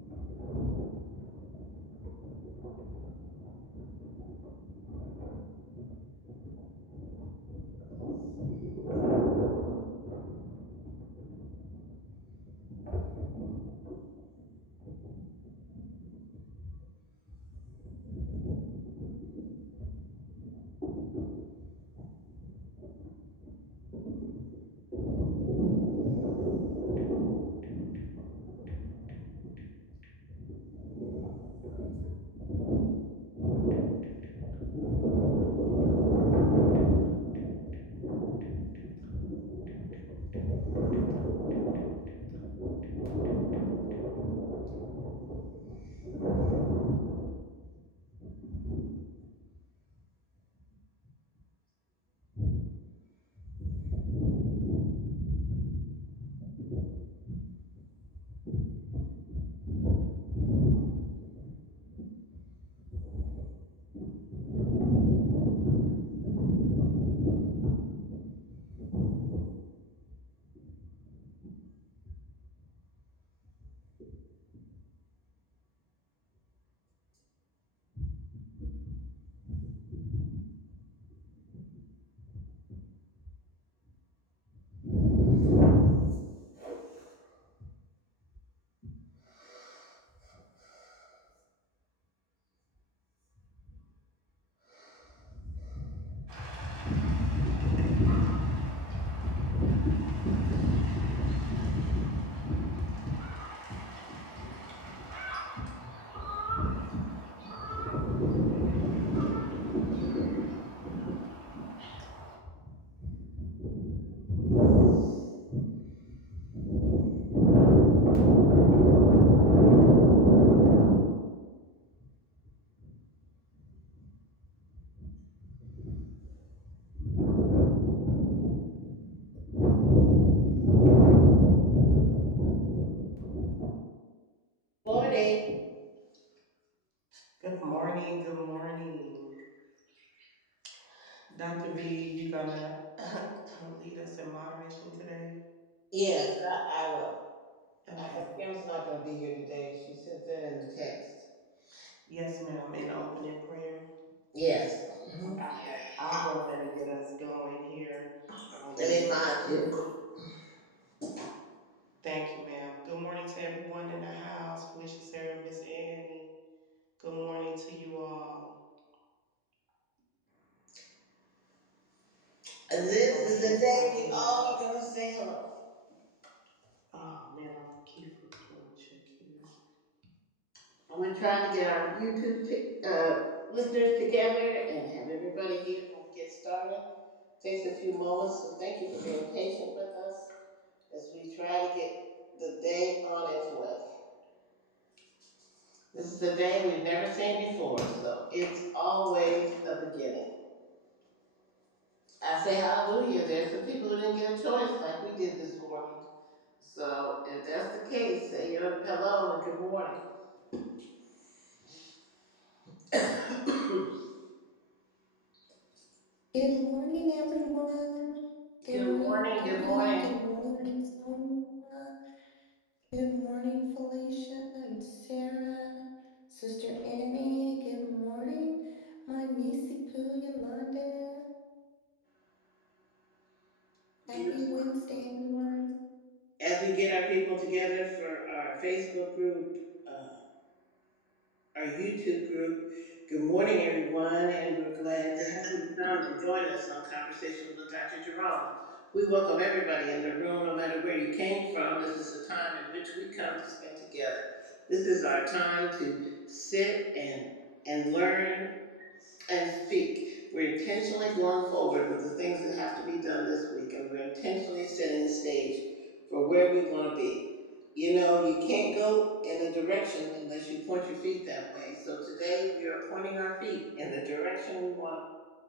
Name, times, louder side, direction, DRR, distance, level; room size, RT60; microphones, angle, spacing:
voice 1, 0.0-5.4 5.7-5.8 6.2-12.1 12.8-14.0 14.9-15.1 15.7-15.8 18.0-19.5 20.4-21.4 22.8-22.9 24.0-24.6 24.9-29.6 30.3-32.1 32.4-33.1 33.3-33.9 34.2-47.3 48.2-48.9 52.4-52.6 53.6-55.9 56.2-56.8 57.3-57.4 58.4-59.0 59.3-61.1 63.0-63.3 63.9-68.2 68.7-69.4 77.9-78.1 78.6-78.9 79.4-79.6 79.9-80.4 84.8-86.2 86.6-86.8 89.3-89.9 90.6-91.0 94.7-95.0 95.4-96.2 96.6-103.1 104.3-104.9 105.8-105.9 106.5-106.7 107.6-111.1 111.5-111.6 113.3-115.2 115.5-115.6 116.4-121.1 125.0-125.1 125.9-126.0 126.9-133.7 134.8-135.5 145.9-147.1 148.0-151.1 151.7-151.9 154.3-156.2 158.3-159.7 160.2-160.5 161.0-161.3 170.7-170.8 172.4-175.5 180.9-182.6 182.8-183.2 183.5-186.8 187.4-190.1 190.9-191.9 192.3-194.0 195.9-200.2 202.2-206.0 206.6-210.0 211.6-211.9 212.9-214.0 218.7-220.0 234.1-234.3 236.4-239.4 239.9-240.1 241.5-257.3 257.6-258.5 259.0-267.2 267.8-275.0, right 1 dB, 10° left, -8 dB, 0.5 m, -29 dB
September Hanningfield Soundscape, 96.3-112.4, right 2 dB, 55° right, 0.8 m, -44 dB
voice 2, 137.1-139.5 139.9-140.3 140.6-142.7 143.0-145.4 146.2-146.3 147.8-148.2 151.7-153.9 155.2-155.6 156.0-159.1 159.4-159.8 162.0-166.3 167.0-168.5 172.7-174.4 176.9-179.6 245.2-245.6, right 1 dB, 85° right, -2 dB, 1.0 m, -40 dB
voice 3, 216.3-218.2 218.6-219.2 219.4-222.3 222.9-225.8 226.3-231.2 234.1-235.7, left 2 dB, 75° left, 0 dB, 0.9 m, -34 dB
2.6 x 2.4 x 3.2 m, 1.4 s
omnidirectional pair, 1.2 m